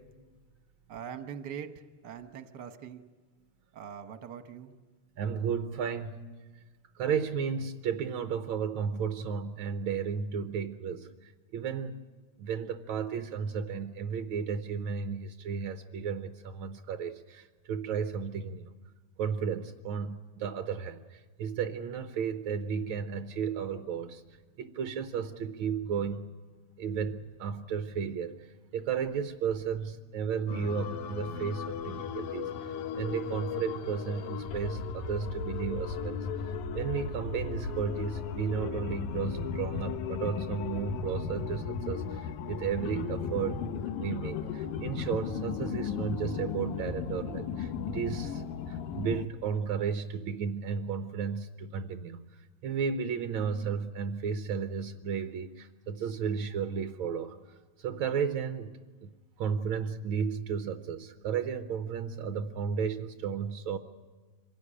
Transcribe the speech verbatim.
I'm doing great, and thanks for asking. Uh, what about you? I'm good, fine. Courage means stepping out of our comfort zone and daring to take risks. Even when the path is uncertain, every great achievement in history has begun with someone's courage to try something new. Confidence, on the other hand, is the inner faith that we can achieve our goals. It pushes us to keep going even after failure. A courageous person never give up in the face of difficulties, and a confident person inspires others to believe as well. When we combine these qualities, we not only grow stronger but also move closer to success with every effort we make. In short, success is not just about talent or luck, it is built on courage to begin and confidence to continue. If we believe in ourselves and face challenges bravely, success will surely follow. So, courage and confidence leads to success. Courage and confidence are the foundation stones of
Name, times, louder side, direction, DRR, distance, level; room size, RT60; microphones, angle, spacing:
voice 1, 0.9-3.0 3.7-4.7, right 8 dB, 55° right, 9 dB, 1.2 m, -42 dB
voice 2, 5.2-6.3 7.0-11.1 11.5-11.9 12.4-18.7 19.2-24.2 24.6-26.3 26.8-28.4 28.7-36.3 36.7-43.6 44.0-48.4 48.7-52.2 52.6-57.4 57.8-58.7 59.0-59.1 59.4-63.8, right 6 dB, 85° right, 9 dB, 1.1 m, -33 dB
sound 1, 30.5-49.3, left 6 dB, 80° left, 2.4 m, -35 dB
25.5 x 16.5 x 9.9 m, 1.4 s
omnidirectional pair, 3.4 m